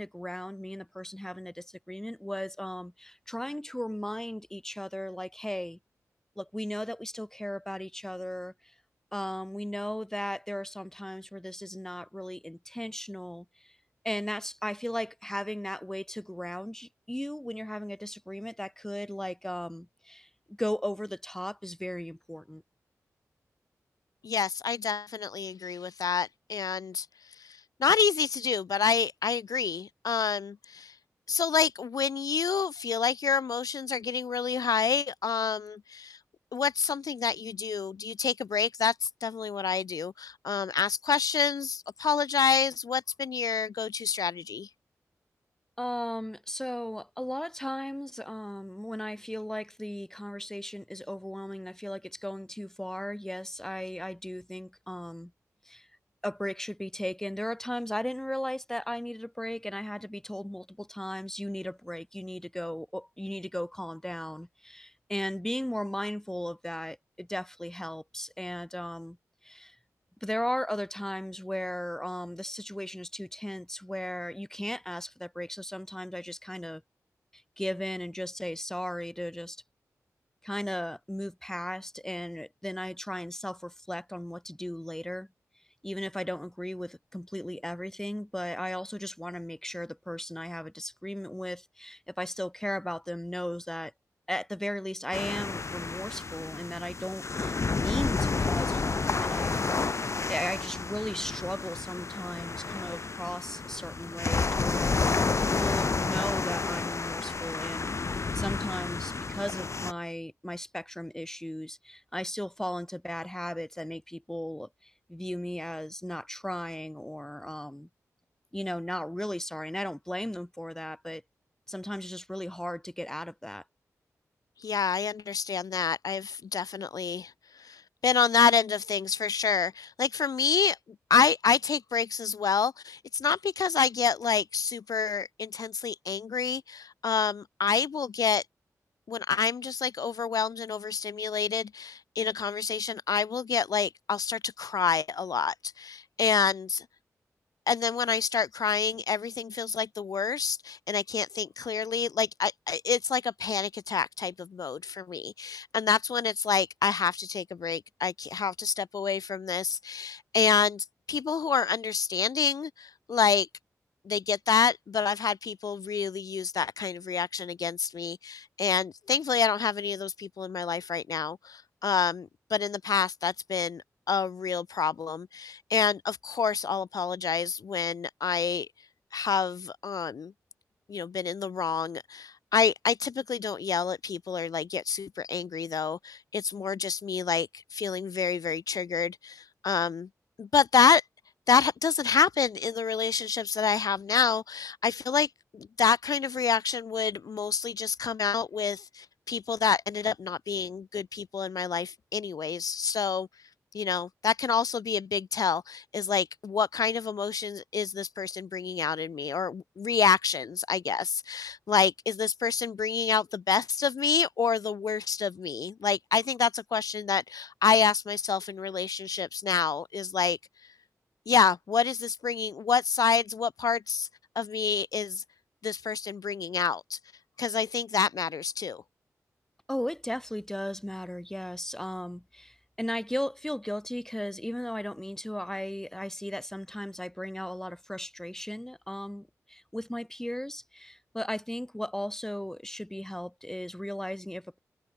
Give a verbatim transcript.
ground me and the person having a disagreement was um trying to remind each other like, hey, look, we know that we still care about each other. Um, we know that there are some times where this is not really intentional. And that's, I feel like having that way to ground y- you when you're having a disagreement that could like um go over the top is very important. Yes, I definitely agree with that, and not easy to do, but I I agree. Um, so, like, when you feel like your emotions are getting really high, um, what's something that you do? Do you take a break? That's definitely what I do. Um, ask questions, apologize. What's been your go-to strategy? Um, so a lot of times, um, when I feel like the conversation is overwhelming, I feel like it's going too far. Yes, I I do think um a break should be taken. There are times I didn't realize that I needed a break, and I had to be told multiple times, "You need a break. You need to go. o- You need to go calm down." And being more mindful of that, it definitely helps. And um, but there are other times where um the situation is too tense, where you can't ask for that break. So sometimes I just kind of give in and just say sorry to just kind of move past, and then I try and self-reflect on what to do later, even if I don't agree with completely everything. But I also just want to make sure the person I have a disagreement with, if I still care about them, knows that at the very least I am remorseful and that I don't mean to cause harm, and I, I just really struggle sometimes come across a certain way to people know that I'm remorseful, and sometimes because of my my spectrum issues, I still fall into bad habits that make people view me as not trying or um you know, not really sorry, and I don't blame them for that, but sometimes it's just really hard to get out of that. Yeah, I understand that. I've definitely been on that end of things for sure. Like for me, I I take breaks as well. It's not because I get like super intensely angry. Um I will get when I'm just like overwhelmed and overstimulated in a conversation, I will get like I'll start to cry a lot. And and then when I start crying, everything feels like the worst and I can't think clearly. Like I, I it's like a panic attack type of mode for me. And that's when it's like I have to take a break. I ca- have to step away from this. And people who are understanding, like, they get that, but I've had people really use that kind of reaction against me, and thankfully, I don't have any of those people in my life right now, um, but in the past, that's been a real problem, and, of course, I'll apologize when I have, um, you know, been in the wrong. I I typically don't yell at people or, like, get super angry, though. It's more just me, like, feeling very, very triggered, um, but that that ha doesn't happen in the relationships that I have now. I feel like that kind of reaction would mostly just come out with people that ended up not being good people in my life anyways, so, you know, that can also be a big tell, is, like, what kind of emotions is this person bringing out in me, or reactions, I guess. Like, is this person bringing out the best of me or the worst of me? Like, I think that's a question that I ask myself in relationships now, is like, yeah, what is this bringing? What sides, what parts of me is this person bringing out? Because I think that matters too. Oh, it definitely does matter, yes, um, and I guilt feel guilty because even though I don't mean to, I I see that sometimes I bring out a lot of frustration, um, with my peers, but I think what also should be helped is realizing if a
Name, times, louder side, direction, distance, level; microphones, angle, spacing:
voice 1, 0.0-5.8 6.4-8.7 9.1-13.8 14.0-22.6 45.8-55.3 55.6-55.9 56.2-69.2 69.4-69.8 70.2-76.8 77.3-79.6 80.4-85.3 85.8-93.9 94.3-100.0 100.3-117.9 118.5-121.2 121.7-123.6 229.7-244.6, left 1 dB, 10° left, 4.5 m, -36 dB
voice 2, 24.2-27.1 27.4-27.5 27.8-30.9 31.3-36.2 36.5-44.7 124.6-127.3 127.6-130.8 131.1-138.4 139.1-146.8 147.7-163.5 164.0-178.7 179.1-180.3 180.9-190.1 190.4-191.0 191.5-203.3 203.7-220.4 221.3-224.1 224.3-225.2 225.6-227.0 227.4-228.8, left 6 dB, 80° left, 3.2 m, -28 dB
sound 1, 95.1-109.9, left 4 dB, 50° left, 2.5 m, -30 dB
cardioid pair, 60°, 6 cm